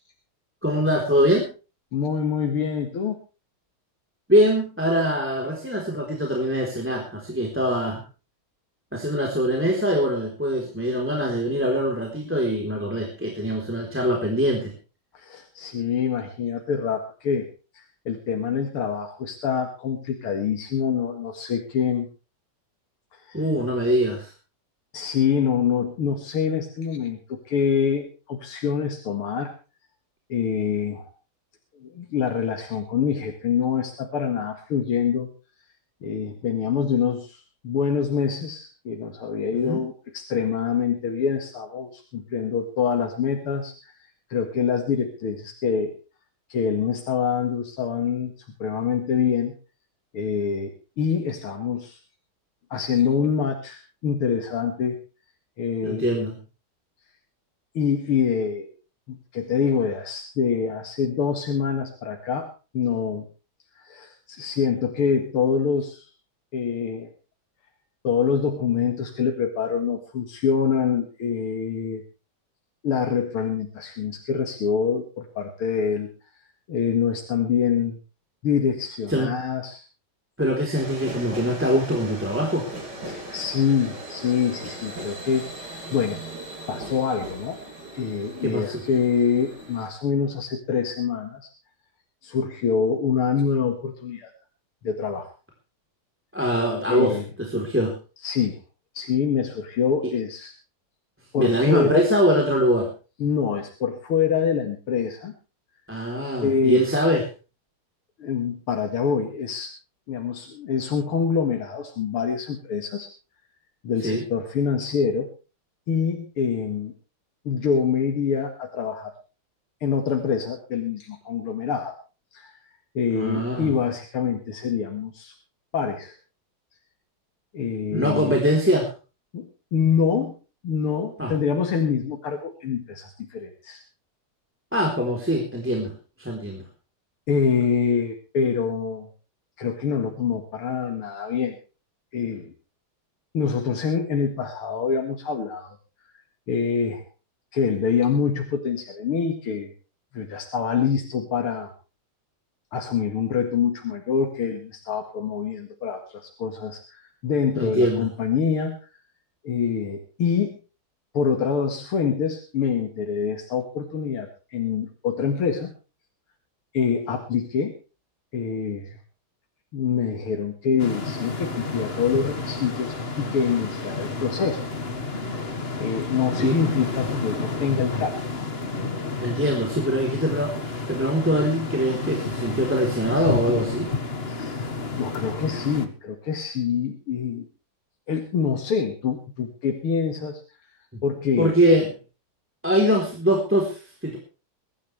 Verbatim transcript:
¿Cómo andas? ¿Todo bien? Muy, muy bien. ¿Y tú? Bien, ahora recién hace un ratito terminé de cenar, así que estaba haciendo una sobremesa y bueno, después me dieron ganas de venir a hablar un ratito y me acordé que teníamos una charla pendiente. Sí, imagínate, Rafa, que el tema en el trabajo está complicadísimo. No, no sé qué. Uh, no me digas. Sí, no, no, no sé en este momento qué opciones tomar. Eh, la relación con mi jefe no está para nada fluyendo. Eh, veníamos de unos buenos meses que nos había Ujú. ido extremadamente bien, estábamos cumpliendo todas las metas. Creo que las directrices que, que él me estaba dando estaban supremamente bien, eh, y estábamos haciendo un match interesante. eh, Entiendo. y, y de, ¿qué te digo? De, hace de hace dos semanas para acá, no siento que todos los, eh, todos los documentos que le preparo no funcionan. Eh, las retroalimentaciones que recibo por parte de él eh, no están bien Se- direccionadas. ¿Pero qué sentís que como que no está a gusto con tu trabajo? Sí, sí, sí, sí, creo que, bueno, pasó algo, ¿no? Eh, ¿Qué y es pasó? que más o menos hace tres semanas surgió una nueva oportunidad de trabajo. A, a vos Eh, te surgió. sí, sí, me surgió, ¿Y es por en la misma fuera, empresa o en otro lugar? no es por fuera de la empresa. Ah, ¿y él eh, sabe? para allá voy, es, digamos, es un conglomerado, son varias empresas del Sí. sector financiero, y eh, yo me iría a trabajar en otra empresa del mismo conglomerado. Eh, y Ah, básicamente seríamos pares. ¿no Eh, competencia? no, no, Ah. tendríamos el mismo cargo en empresas diferentes. Ah, como sí, entiendo, ya entiendo. Eh, pero creo que no lo tomó para nada bien. Eh, nosotros en, en el pasado habíamos hablado, eh, que él veía mucho potencial en mí, que yo ya estaba listo para asumir un reto mucho mayor, que él me estaba promoviendo para otras cosas dentro de la Entiendo. compañía. Eh, y por otras fuentes me enteré de esta oportunidad en otra empresa. Eh, apliqué. eh, Me dijeron que sí, que cumplía todos los requisitos y que iniciara el proceso. Eh, no Sí, significa que yo ya tenga el cargo. entiendo, sí, pero dijiste, pero te pregunto, ¿él crees que se sintió traicionado o algo así? Yo creo que sí, creo que sí. Y, eh, no sé, ¿tú, ¿tú qué piensas? Porque, Porque hay dos, dos, dos situaciones.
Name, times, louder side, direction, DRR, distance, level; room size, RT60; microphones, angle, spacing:
voice 1, 0.6-1.5 4.3-8.0 8.9-14.7 23.3-24.3 39.6-39.8 55.8-56.4 79.1-79.3 80.4-82.7 88.4-88.8 96.3-98.0 101.4-102.9 105.9-107.2 114.0-114.2 123.1-123.7 127.9-128.9 131.2-131.3 134.7-135.9 136.2-136.6 157.6-158.1 176.4-176.6 179.2-183.9 191.4-191.9 192.6-194.2, equal, 5° right, 0 dB, 3.7 m, -23 dB
voice 2, 1.9-3.2 15.1-17.5 17.7-22.1 23.1-23.4 24.9-29.5 30.3-31.1 31.8-35.3 36.0-44.0 44.3-45.9 46.5-48.3 48.6-49.5 50.1-52.0 52.7-55.0 55.6-56.2 57.7-58.7 59.1-62.5 62.7-63.3 63.7-66.1 66.5-67.1 68.0-72.0 72.8-76.1 76.7-78.0 78.4-79.8 83.1-86.2 86.7-87.6 87.9-91.5 92.2-94.3 94.8-95.3 96.9-97.3 98.2-98.6 98.9-100.5 101.3-102.1 103.2-105.3 106.4-106.9 108.2-109.7 110.1-113.1 113.8-115.3 115.9-116.9 117.5-119.1 119.8-121.9 122.3-122.5 122.9-125.3 125.7-126.1 127.5-128.4 129.3-130.3 130.6-133.8 137.3-139.1 139.6-141.6 142.1-142.5 143.3-145.7 146.1-146.2 146.5-147.0 147.5-149.7 150.1-151.7 152.7-158.9 159.4-160.6 161.1-165.7 166.7-167.7 168.3-169.0 169.7-174.6 175.3-175.4 175.8-178.5 184.3-187.5 188.1-190.4 191.0-191.6, left 7 dB, 85° left, 3 dB, 2.8 m, -25 dB
sound 1, 80.7-89.8, right 1 dB, 50° right, 5.4 m, -38 dB
sound 2, 170.8-185.9, left 3 dB, 30° left, 1.6 m, -30 dB
22.5 x 12.5 x 3.4 m, 0.34 s
omnidirectional pair, 2.3 m